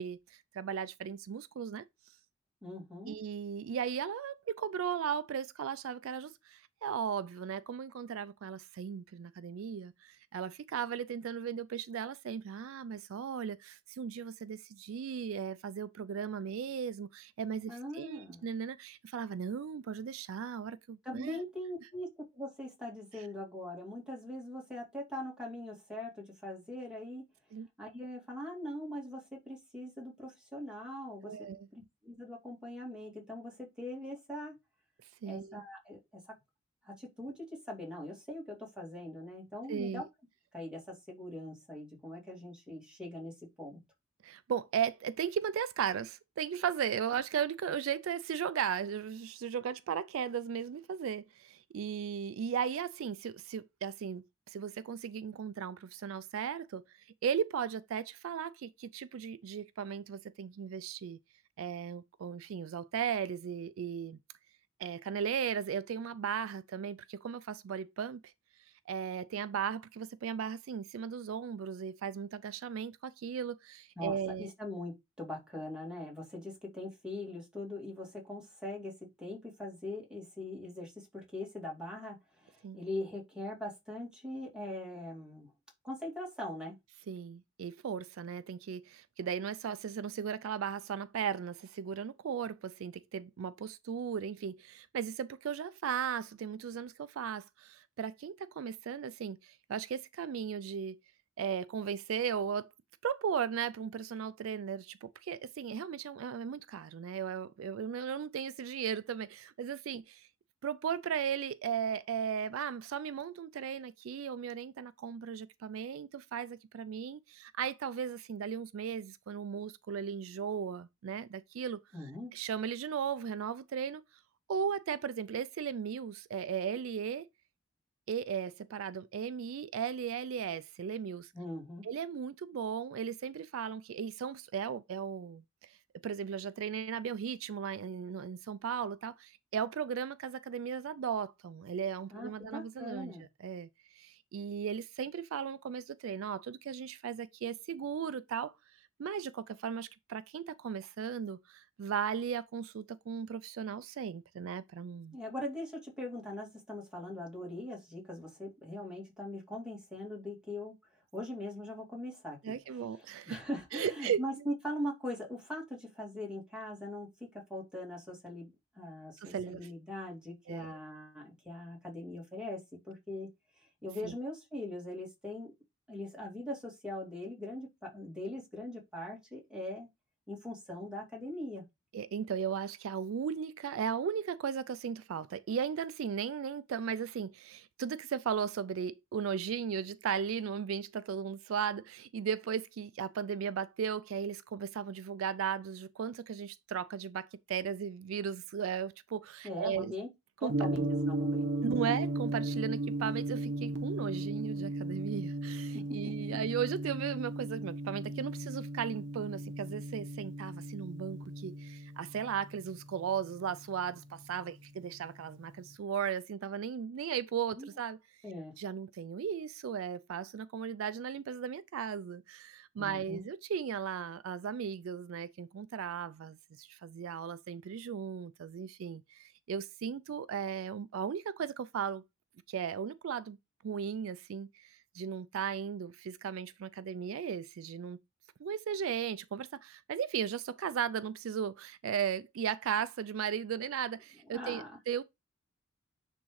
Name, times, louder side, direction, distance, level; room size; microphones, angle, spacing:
voice 1, 0.0-1.8 3.1-21.4 27.5-27.7 31.2-31.7 35.2-35.6 39.7-40.0 44.2-56.8 57.2-61.2 61.6-64.2 64.8-68.2 68.9-74.5 82.6-82.8 87.1-101.0 101.4-102.7 103.0-110.3 110.6-121.8 122.3-124.0 124.5-127.3 128.1-131.3 131.8-135.7 136.0-143.1 143.4-143.7 144.0-148.5 149.0-155.2 162.4-163.4 163.7-164.2 169.2-169.6 170.5-170.8 174.0-174.1 181.9-199.9 200.4-200.7 201.6-218.0 218.6-232.0 232.5-233.4 233.6-234.7 234.9-238.0 238.4-245.0, right 7 dB, 80° right, 0.4 m, -36 dB
voice 2, 2.6-3.2 17.7-18.4 21.0-27.2 27.8-31.3 31.7-34.5 35.2-36.3 36.8-40.1 40.5-43.8 74.0-85.5 85.8-86.8 121.9-122.3 131.3-131.8 142.1-143.2 155.1-160.7 161.1-162.4 162.7-173.3 173.6-175.5 175.9-179.9 180.3-181.6 199.4-200.1 200.4-201.9 205.7-206.0 206.3-206.4 217.5-217.7 218.2-218.5 222.8-223.2 244.3-244.7, left 1 dB, 5° right, 2.4 m, -41 dB
Gong, 200.5-214.7, right 1 dB, 60° right, 0.9 m, -36 dB
10.0 x 3.6 x 3.2 m
head